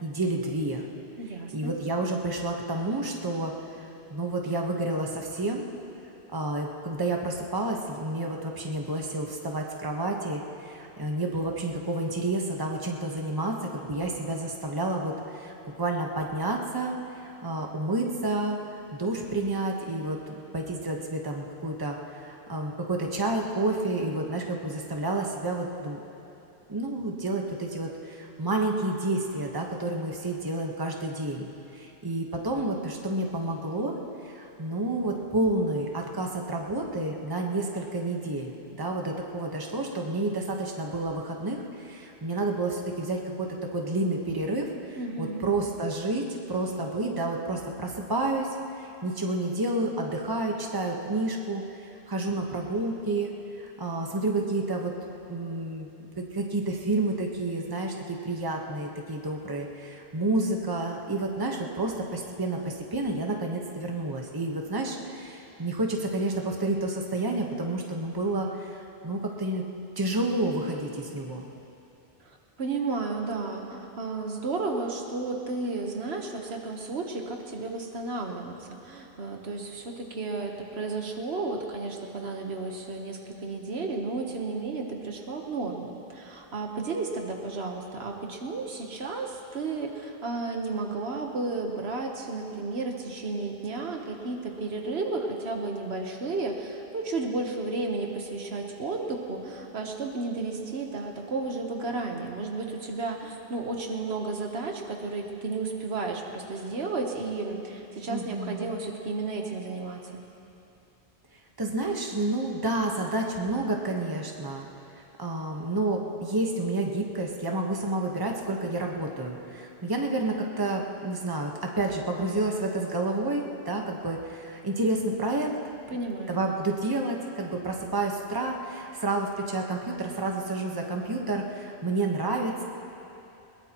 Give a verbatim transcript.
недели две. Ясно. И вот я уже пришла к тому, что, ну вот я выгорела совсем. Когда я просыпалась, у меня вот вообще не было сил вставать с кровати, не было вообще никакого интереса, да, вот чем-то заниматься, как бы я себя заставляла вот буквально подняться, умыться, душ принять и вот пойти сделать себе там какую-то какой-то чай, кофе, и вот, знаешь, как бы заставляла себя вот, ну, делать вот эти вот маленькие действия, да, которые мы все делаем каждый день. И потом вот что мне помогло, ну, вот полный отказ от работы на несколько недель, да, вот до такого дошло, что мне недостаточно было выходных, мне надо было все-таки взять какой-то такой длинный перерыв, mm-hmm. вот просто жить, просто быть, да, вот просто просыпаюсь, ничего не делаю, отдыхаю, читаю книжку, хожу на прогулки, смотрю какие-то вот какие-то фильмы такие, знаешь, такие приятные, такие добрые, музыка. И вот, знаешь, вот просто постепенно-постепенно я наконец-то вернулась. И вот, знаешь, не хочется, конечно, повторить то состояние, потому что, ну, было, ну, как-то тяжело выходить из него. Понимаю, да. Здорово, что ты знаешь, во всяком случае, как тебе восстанавливаться. То есть все-таки это произошло, вот, конечно, понадобилось несколько недель, но тем не менее ты пришла в норму. А поделись тогда, пожалуйста, а почему сейчас ты а, не могла бы брать, например, в течение дня какие-то перерывы, хотя бы небольшие, ну, чуть больше времени посвящать отдыху, чтобы не довести до такого же выгорания? Может быть, у тебя, ну, очень много задач, которые ты не успеваешь просто сделать, и сейчас необходимо все-таки именно этим заниматься? Ты знаешь, ну да, задач много, конечно, но есть у меня гибкость, я могу сама выбирать, сколько я работаю. Но я, наверное, как-то, не знаю, опять же, погрузилась в это с головой, да, как бы интересный проект, Понимаю. Давай буду делать, как бы просыпаюсь с утра, сразу включаю компьютер, сразу сажусь за компьютер, мне нравится.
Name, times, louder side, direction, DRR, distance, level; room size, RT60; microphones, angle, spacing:
voice 1, 0.0-0.9 1.5-3.5 4.1-5.7 6.3-17.0 17.2-26.0 26.7-34.0 34.2-46.2 46.5-48.5 48.8-51.6 52.1-53.3 53.6-54.9 55.3-55.9 56.2-68.7 69.0-69.6 70.0-71.4 108.1-108.7 111.6-114.7 115.2-125.6 126.3-132.6, right 2 dB, 20° right, 1 dB, 1.2 m, -30 dB
voice 2, 1.2-1.7 45.0-45.5 72.2-110.2 125.9-126.4, right 3 dB, 75° right, 2 dB, 1.4 m, -33 dB
21.0 x 20.5 x 3.0 m, 2.9 s
omnidirectional pair, 1.1 m